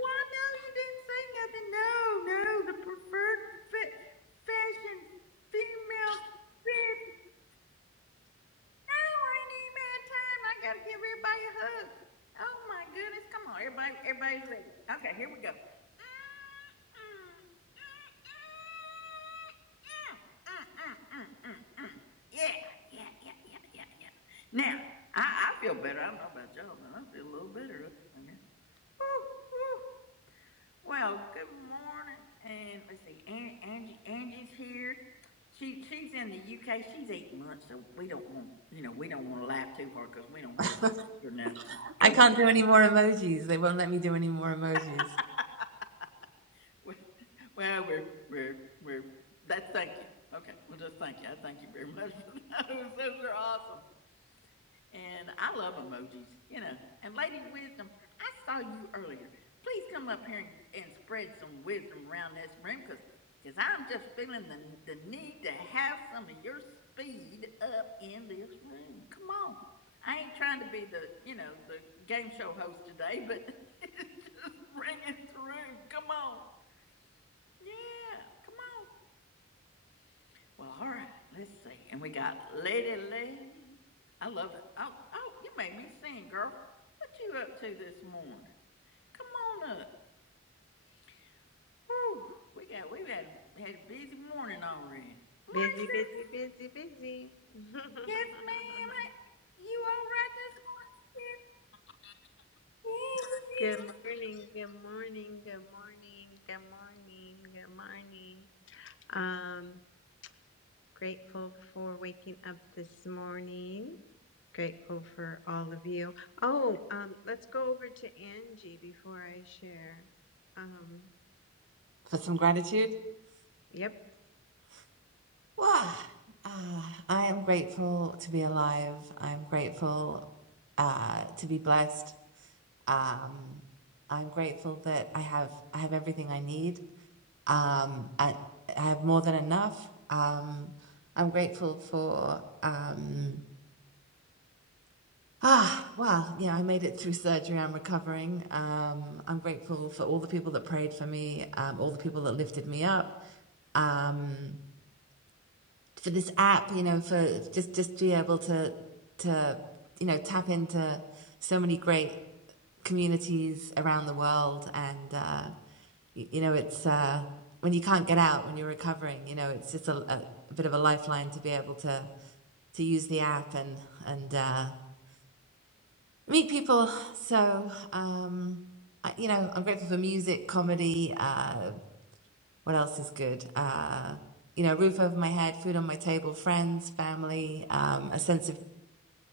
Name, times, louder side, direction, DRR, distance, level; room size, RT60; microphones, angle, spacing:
voice 1, 0.0-3.4 3.7-3.9 4.5-5.0 5.5-6.2 6.6-7.0 8.9-11.9 12.3-15.6 16.0-17.4 17.8-19.5 19.8-20.2 20.5-22.0 22.3-24.8 25.1-27.9 28.2-28.4 29.0-29.3 29.5-29.8 30.4-30.5 30.8-35.0 35.5-40.7 41.2-42.2 44.7-45.7 46.6-47.0 47.4-48.0 48.3-48.6 48.8-49.0 49.4-50.1 50.3-53.8 54.9-57.9 58.2-59.3 59.6-63.0 63.4-66.6 67.0-69.6 70.0-73.4 73.8-76.4 77.6-78.9 80.6-83.8 84.2-86.5 87.0-88.4 89.1-89.9 91.1-91.3 91.9-95.2 95.5-96.0 98.1-99.1 99.6-100.9 101.2-101.4 102.0-102.1 102.8-103.8, left 4 dB, 70° left, 7 dB, 2.4 m, -38 dB
voice 2, 40.6-40.9 41.5-45.0 122.1-122.9 125.6-126.1 126.4-130.2 130.8-131.9 132.9-133.6 134.1-136.7 137.5-138.4 138.7-140.7 141.2-143.4 145.4-153.0 153.7-154.6 156.0-158.7 159.2-159.6 160.0-161.0 161.4-162.1 162.8-165.5 166.2-167.3 167.6-172.1 172.7-174.7 176.3-178.6 179.0-181.8 182.7-184.2 184.6-188.6, right 3 dB, 85° right, 12 dB, 1.5 m, -29 dB
voice 3, 95.5-98.9 103.6-109.8 111.0-114.0 114.5-120.1 120.6-121.1 123.7-124.0, left 3 dB, 90° left, 13 dB, 1.3 m, -40 dB
21.0 x 17.0 x 9.8 m, 0.83 s
head